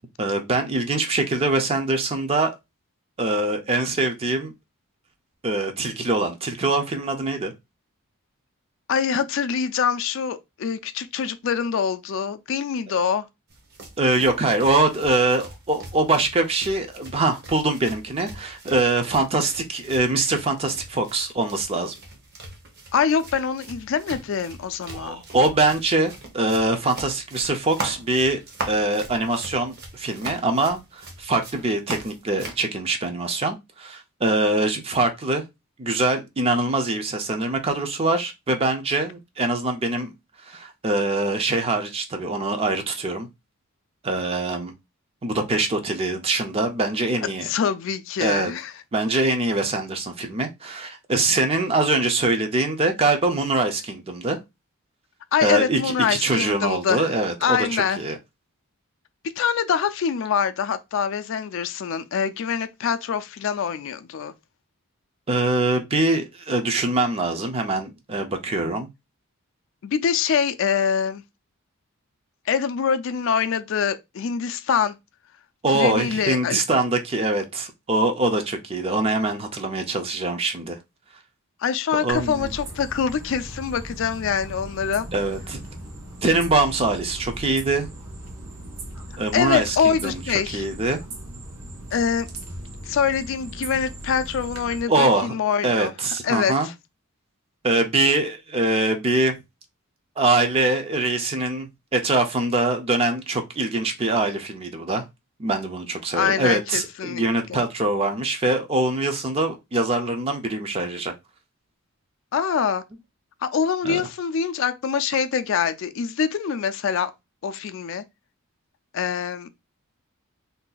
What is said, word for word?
Ee, ben ilginç bir şekilde Wes Anderson'da e, en sevdiğim e, Tilkili olan. Tilkili olan filmin adı neydi? Ay hatırlayacağım şu e, küçük çocukların da olduğu. Değil miydi o? Ee, yok, hayır, o, e, o o başka bir şey. Ha, buldum benimkini. Ee, Fantastic e, mister Fantastic Fox olması lazım. Ay yok ben onu izlemedim o zaman. O bence e, Fantastic mister Fox bir e, animasyon filmi ama farklı bir teknikle çekilmiş bir animasyon. E, farklı, güzel, inanılmaz iyi bir seslendirme kadrosu var ve bence en azından benim e, şey hariç, tabii onu ayrı tutuyorum. E, Budapest Oteli dışında bence en iyi. Tabii ki. e, Bence en iyi Wes Anderson filmi. E, senin az önce söylediğin de galiba Moonrise Kingdom'dı. Ay E, evet iki, iki Moonrise çocuğun Kingdom'dı. oldu. Evet, o da çok Aynen. iyi. Bir tane daha filmi vardı hatta Wes Anderson'ın. E, Gwyneth Paltrow falan oynuyordu. Ee, bir e, düşünmem lazım. Hemen e, bakıyorum. Bir de şey e, Adam Brody'nin oynadığı Hindistan O treniyle. Ay, Hindistan'daki, evet. O, o da çok iyiydi. Onu hemen hatırlamaya çalışacağım şimdi. ay şu an O, kafama çok takıldı. Kesin bakacağım yani onlara. evet. Tenenbaums ailesi çok iyiydi. E, Evet Moonrise oydu Kingdom çok şey. iyiydi. E, Söylediğim Gwyneth Paltrow'un oynadığı O, film oydu. evet. Evet. Aha. E, bir e, bir aile reisinin etrafında dönen çok ilginç bir aile filmiydi bu da. Ben de bunu çok severim. Aynen Evet, Gwyneth kesinlikle. Paltrow varmış ve Owen Wilson da yazarlarından biriymiş ayrıca. Aa, ha, Owen Evet. Wilson deyince aklıma şey de geldi. İzledin mi mesela o filmi? Ee,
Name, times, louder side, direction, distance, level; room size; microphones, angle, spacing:
voice 1, 0.2-2.5 3.2-4.5 5.4-7.5 14.0-21.9 24.9-35.4 35.8-40.1 40.5-43.3 44.0-44.7 45.2-47.5 48.2-48.5 48.9-54.4 55.4-58.2 65.3-68.9 75.6-80.8 82.0-82.5 85.1-85.6 86.2-87.9 89.2-90.2 90.5-91.0 94.9-95.3 95.6-96.7 97.6-99.3 100.2-105.0 105.4-111.1 113.8-114.0, right 2 dB, 25° right, 0.4 m, -23 dB
voice 2, 8.9-13.3 22.9-25.2 47.2-48.7 55.3-57.1 57.4-58.0 59.4-64.3 69.8-71.2 72.5-75.0 75.7-76.6 81.6-85.1 89.3-90.7 91.9-92.3 92.9-95.9 96.2-96.7 106.1-107.2 107.5-107.6 112.3-112.8 113.4-117.1 117.4-118.0 118.9-119.5, left 7 dB, 60° left, 0.3 m, -24 dB
sound 1, 13.5-32.6, right 2 dB, 45° right, 0.8 m, -40 dB
sound 2, 82.1-94.8, right 1 dB, 75° right, 0.9 m, -38 dB
2.6 x 2.3 x 3.8 m
head